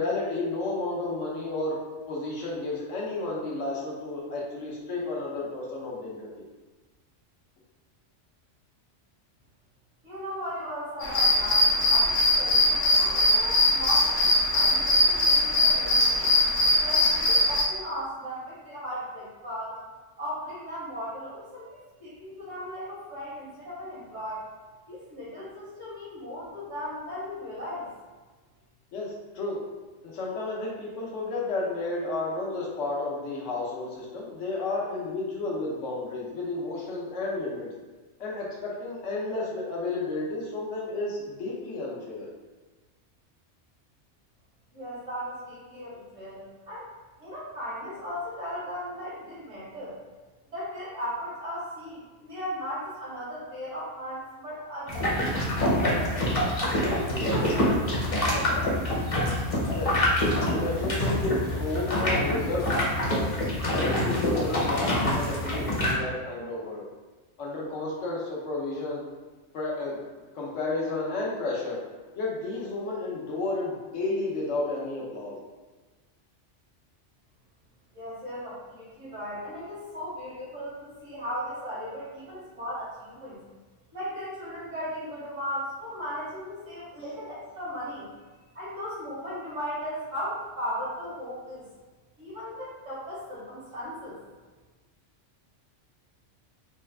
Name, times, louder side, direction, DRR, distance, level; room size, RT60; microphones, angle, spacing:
voice 1, 0.0-1.8 2.1-6.4 28.9-29.6 30.0-37.7 38.2-42.3 59.7-60.1 60.5-62.7 63.1-63.3 63.6-66.8 67.4-69.0 69.5-70.0 70.3-71.8 72.1-75.4, left 2 dB, 80° left, -4 dB, 1.2 m, -32 dB
voice 2, 10.0-14.2 14.5-16.3 16.8-19.8 20.2-24.4 24.9-27.9 44.7-46.9 47.2-49.9 50.5-56.3 56.7-58.0 77.9-83.4 83.9-88.1 88.5-91.6 92.2-94.2, equal, 90° right, -12 dB, 1.6 m, -37 dB
sound 1, 11.0-17.6, left 1 dB, 60° left, 0.9 m, -21 dB
sound 2, 54.9-65.9, left 1 dB, 35° left, 0.7 m, -26 dB
3.8 x 2.3 x 3.3 m, 1.3 s
omnidirectional pair, 1.3 m